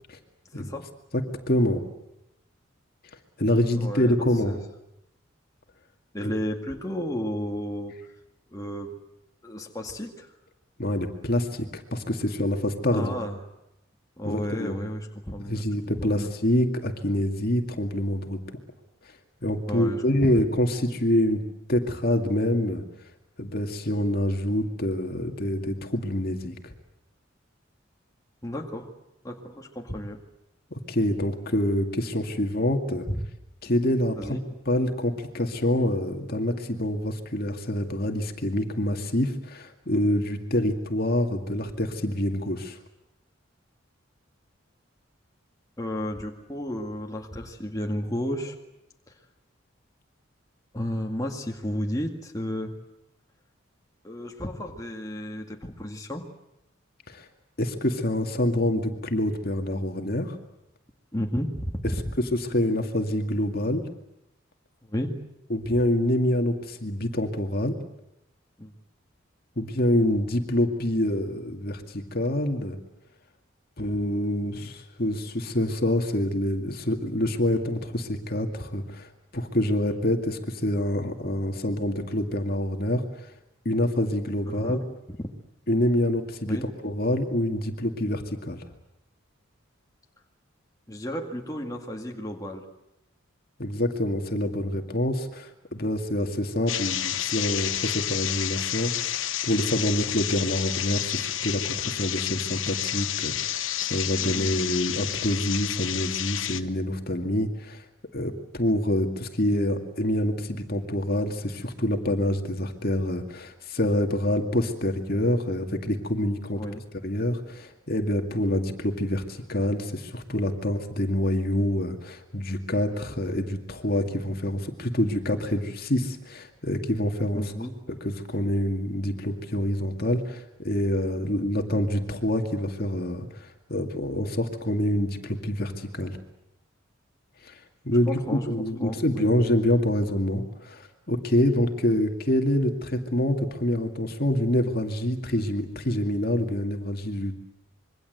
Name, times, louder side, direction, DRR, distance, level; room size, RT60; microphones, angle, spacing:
voice 1, 0.5-0.9 3.7-4.6 6.1-8.0 8.5-8.9 9.4-10.3 12.9-13.4 14.2-15.6 15.9-16.3 19.7-20.5 28.4-28.9 29.2-30.2 34.2-34.4 45.8-48.6 49.1-49.2 50.7-52.7 54.0-56.2 61.1-62.1 64.9-65.1 68.6-68.7 84.5-85.4 86.5-86.7 90.9-92.7 104.2-104.5 116.6-116.8 127.3-127.7 138.1-139.3, equal, 15° left, 1 dB, 2.0 m, -33 dB
voice 2, 1.1-1.8 3.4-4.6 10.8-13.1 14.2-14.8 15.5-18.4 19.4-21.4 21.7-22.8 23.4-26.7 30.9-33.1 33.6-34.4 34.7-42.8 57.1-57.3 57.6-60.4 62.2-63.8 65.5-67.8 69.6-72.8 73.8-83.3 83.7-84.8 85.7-88.7 93.6-103.6 103.9-107.8 108.1-116.7 117.0-127.5 127.9-136.2 137.4-137.6 137.8-147.3, left 1 dB, 45° left, 5 dB, 2.2 m, -26 dB
sound 1, 96.7-106.6, left 11 dB, 70° left, 1.1 m, -30 dB
26.5 x 23.0 x 8.0 m, 0.85 s
head